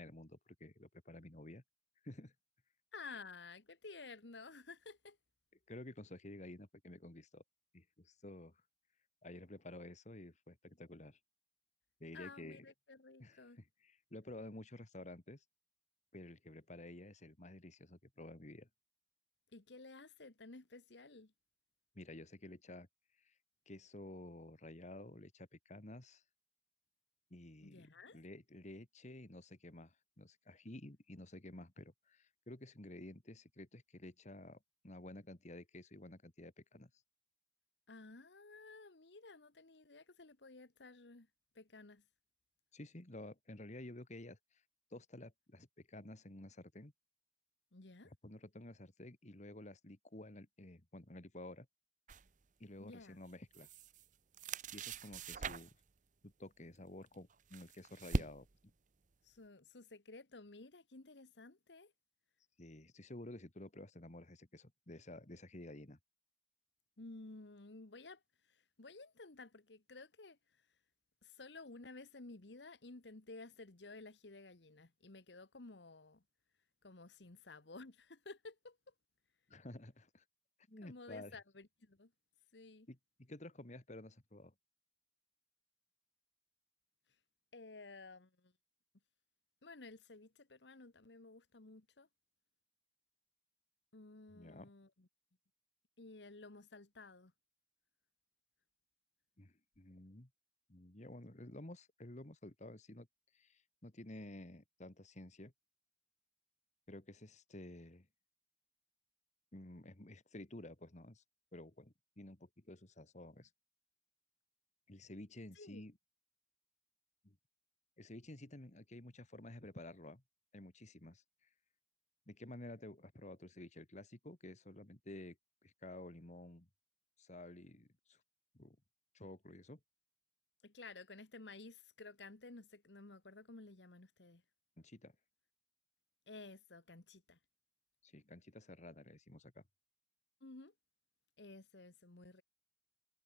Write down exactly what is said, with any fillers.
en el mundo porque lo prepara mi novia. ¡Ah, qué tierno! Creo que con su ají de gallina fue que me conquistó. Y justo ayer preparó eso y fue espectacular. Te diría Ah, que mira qué rico. lo he probado en muchos restaurantes, pero el que prepara ella es el más delicioso que he probado en mi vida. ¿Y qué le hace tan especial? Mira, yo sé que le echa queso rallado, le echa pecanas ¿Ya? y le- leche y no sé qué más, no sé, ají y no sé qué más, pero creo que su ingrediente secreto es que le echa una buena cantidad de queso y buena cantidad de pecanas. Ah, mira, no tenía idea que se le podía echar pecanas. Sí, sí, lo- en realidad yo veo que ella tosta la- las pecanas en una sartén, ¿Ya? las pone un rato en la sartén y luego las licúa en la, eh, bueno, en la licuadora y luego Ya. recién lo mezcla. Y eso es como que su, su toque de sabor con, con el queso rallado. Su, su secreto, mira, qué interesante. Sí, estoy seguro que si tú lo pruebas te enamoras de ese queso, de esa, de esa ají de gallina. Mm, voy a, voy a intentar porque creo que solo una vez en mi vida intenté hacer yo el ají de gallina y me quedó como, como sin sabor, como Vale. desabrido. Sí. ¿Y, y qué otras comidas peruanas has probado? Em, bueno, el ceviche peruano también me gusta mucho. Ya. Mm, y el lomo saltado. Ujú. Ya, bueno, el lomo, s- el lomo saltado en sí no, no tiene tanta ciencia. Creo que es este, mm, es, es fritura, pues, ¿no? Es- pero bueno, tiene un poquito de su sazón. Eso. El ceviche en Sí. sí, el ceviche en sí también, aquí hay muchas formas de prepararlo, ¿ah? Hay muchísimas. ¿De qué manera te has probado tú el ceviche? El clásico, que es solamente pescado, limón, sal y su- su choclo y eso. Claro, con este maíz crocante, no sé, no me acuerdo cómo le llaman ustedes. Canchita. Eso, canchita. Sí, canchita serrana le decimos acá. Ujú. Eso es muy rico.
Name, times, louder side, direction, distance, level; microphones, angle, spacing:
voice 1, 0.0-1.6 2.0-2.3 5.7-7.4 7.7-8.6 9.2-11.2 12.0-12.6 13.2-15.4 16.1-18.7 22.0-22.9 23.3-23.4 23.7-26.2 27.3-36.9 42.7-44.4 44.9-46.9 48.0-51.7 52.6-53.7 54.7-55.7 56.2-58.5 62.6-66.0 79.5-80.2 80.7-81.4 82.9-84.5 94.3-94.7 99.4-100.3 100.7-103.1 103.3-105.5 106.9-108.1 109.5-111.2 111.5-113.5 114.9-115.9 117.2-117.4 118.0-120.2 120.5-121.2 122.3-125.4 125.6-126.7 127.2-128.2 128.5-128.8 129.1-129.8 134.8-135.1 138.0-139.6, left 1 dB, 45° left, 2.0 m, -52 dB
voice 2, 2.9-5.2 12.1-13.6 19.5-21.3 27.6-28.2 37.9-41.3 41.5-42.0 47.7-48.1 52.8-53.2 59.2-61.9 67.0-68.2 68.5-70.4 71.2-76.2 76.8-78.9 80.8-82.1 82.5-82.9 87.5-88.5 89.6-92.1 93.9-95.1 96.0-97.3 115.5-115.8 130.6-134.4 136.3-137.4 140.4-140.7 141.4-142.4, left 3 dB, 90° left, 1.5 m, -54 dB
sound 1, 52.1-52.3 53.3-54.1 54.3-55.9 57.1-58.7, right 3 dB, 45° right, 0.8 m, -42 dB
head